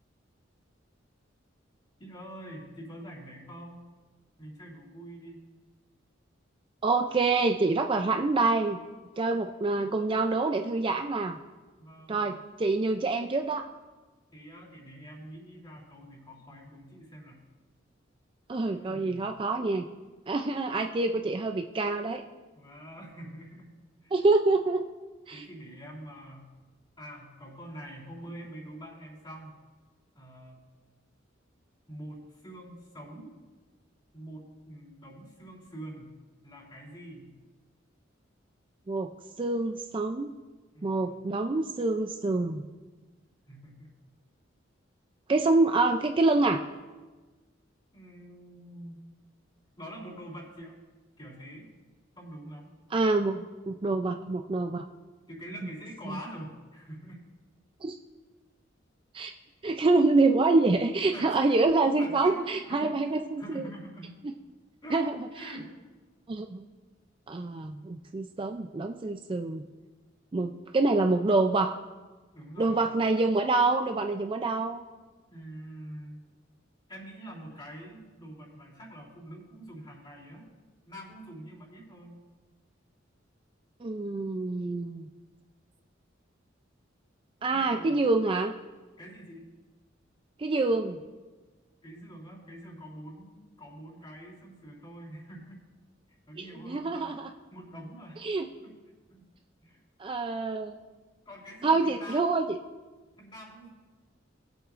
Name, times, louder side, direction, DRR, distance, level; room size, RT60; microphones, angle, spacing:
voice 1, 2.0-3.8 4.4-5.4 11.8-12.2 14.3-17.4 18.7-19.3 22.5-23.7 24.0-24.2 25.3-26.5 27.0-29.6 30.1-30.6 31.9-33.3 34.1-36.1 36.4-37.4 40.7-41.2 43.5-44.0 47.9-49.0 49.8-50.7 51.2-51.7 52.1-52.7 55.3-57.2 61.1-64.2 64.8-65.0 65.3-65.7 72.3-72.8 75.3-76.2 76.9-80.4 80.9-82.2 87.5-88.0 89.0-89.4 91.8-95.6 96.3-98.2 98.6-98.7 99.1-99.2 99.6-99.8 101.2-102.3 103.2-103.7, right 1 dB, 25° left, -4 dB, 3.1 m, -45 dB
voice 2, 6.8-8.8 9.2-11.4 12.1-13.7 18.5-19.9 20.3-22.2 24.1-24.8 25.3-25.4 38.9-39.1 39.4-40.3 40.8-42.7 45.3-46.6 52.9-54.9 56.1-56.2 57.8-57.9 59.1-59.3 59.6-63.6 64.9-65.5 66.3-66.6 67.3-69.6 70.3-71.8 72.6-74.8 83.8-85.1 87.4-88.5 90.4-91.0 96.4-97.3 98.2-98.5 100.0-100.8 101.6-102.6, right 3 dB, 25° right, 5 dB, 0.4 m, -26 dB
20.0 x 8.0 x 2.5 m, 1.3 s
head